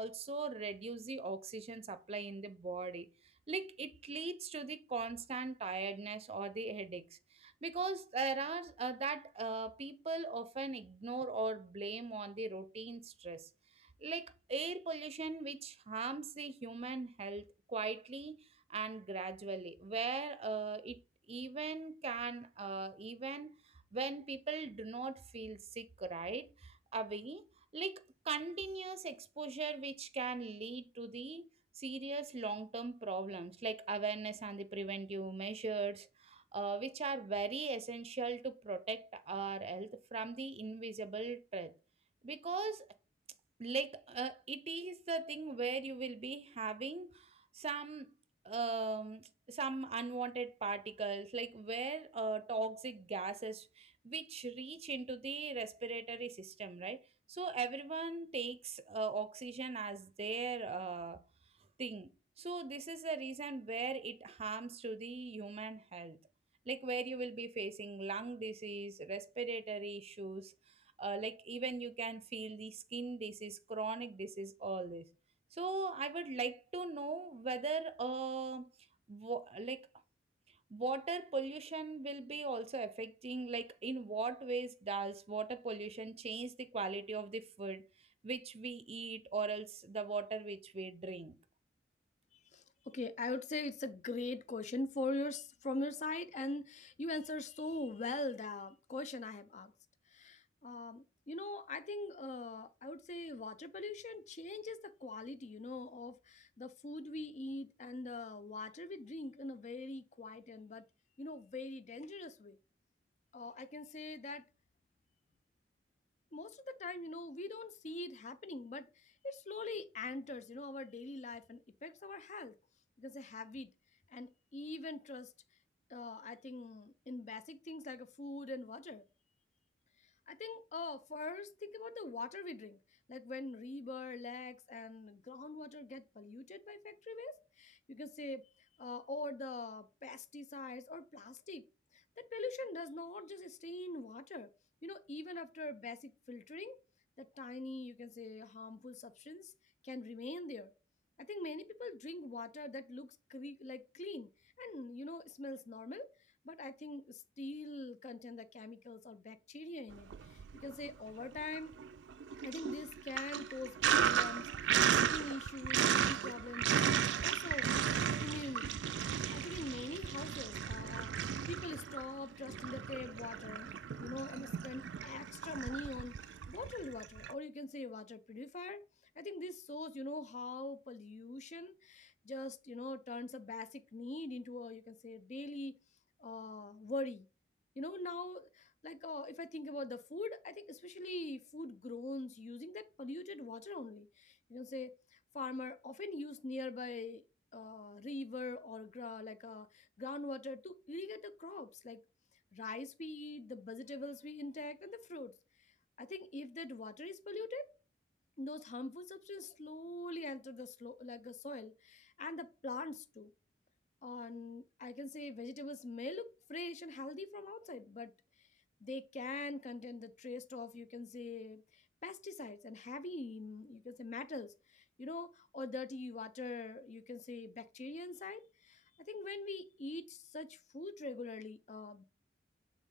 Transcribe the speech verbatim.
also reduce the oxygen supply in the body. Like it leads to the constant tiredness or the headaches, because there are uh, that uh, people often ignore or blame on the routine stress, like air pollution which harms the human health quietly and gradually, where uh, it even can uh, even when people do not feel sick right away, like continuous exposure which can lead to the serious long term problems, like awareness and the preventive measures uh, which are very essential to protect our health from the invisible threat. Because like uh, it is the thing where you will be having some um some unwanted particles, like where uh, toxic gases which reach into the respiratory system, right? So everyone takes uh, oxygen as their uh, thing. So this is the reason where it harms to the human health, like where you will be facing lung disease, respiratory issues, uh, like even you can feel the skin disease, chronic disease, all this. So I would like to know whether uh, wa- like water pollution will be also affecting, like in what ways does water pollution change the quality of the food which we eat or else the water which we drink? Okay, I would say it's a great question for your from your side, and you answered so well the question I have asked. Um, you know, I think uh, I would say water pollution changes the quality, you know, of the food we eat and the water we drink in a very quiet and but you know very dangerous way. Uh, I can say that most of the time, you know, we don't see it happening, but it slowly enters, you know, our daily life and affects our health because a habit and even trust. Uh, I think in basic things like a food and water. I think uh, first think about the water we drink. Like when river, lakes, and groundwater get polluted by factory waste, you can say, uh, or the pesticides or plastic. That pollution does not just stay in water. You know, even after basic filtering, the tiny, you can say, harmful substance can remain there. I think many people drink water that looks cre- like clean and you know smells normal, but I think still contain the chemicals or bacteria in it. You can say over time, I think this can cause problems, skin issues, skin problems, also immunity. I think in many houses, uh, people stop trusting the tap water, you know, and spend extra money on bottled water, or you can say water purifier. I think this shows, you know, how pollution just, you know, turns a basic need into a, you can say, daily uh, worry. You know, now, like uh, if I think about the food, I think especially food grown using that polluted water only. You can say farmer often use nearby uh, river or gra- like a groundwater to irrigate the crops, like rice we eat, the vegetables we intake, and the fruits. I think if that water is polluted, those harmful substances slowly enter the slow like the soil and the plants too. On I can say vegetables may look fresh and healthy from outside, but they can contain the trace of, you can say, pesticides and heavy mm, you can say metals, you know, or dirty water, you can say bacteria inside. I think when we eat such food regularly, uh,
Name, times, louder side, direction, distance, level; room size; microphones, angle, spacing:
voice 1, 0.0-3.1 3.5-7.0 7.3-13.5 13.8-18.4 18.7-21.0 21.3-23.5 23.9-27.4 27.7-31.5 31.8-41.7 42.2-42.9 43.6-48.1 48.4-57.0 57.3-61.2 61.8-62.1 62.4-66.2 66.7-70.5 71.0-75.0 75.5-78.7 79.1-79.9 80.7-87.8 88.2-91.3, right 4 dB, 35° right, 0.5 m, -40 dB
voice 2, 92.5-99.7 100.1-110.9 111.2-112.6 113.3-114.4 116.3-122.5 123.0-123.7 124.1-125.3 125.9-129.0 130.3-132.8 133.1-138.4 138.8-141.6 141.9-144.5 144.8-146.8 147.2-149.5 149.8-150.7 151.2-154.3 154.6-156.1 156.4-161.7 162.4-167.9 168.2-173.7 174.0-178.8 179.2-185.7 186.2-187.3 187.8-197.2 197.5-202.0 202.5-205.3 206.0-207.7 208.4-213.3 214.0-218.1 218.8-232.0, left 2 dB, 40° left, 0.5 m, -44 dB
Sink (filling or washing), 160.0-160.9 161.2-177.3, right 8 dB, 90° right, 0.4 m, -35 dB
8.1 x 3.6 x 3.7 m
head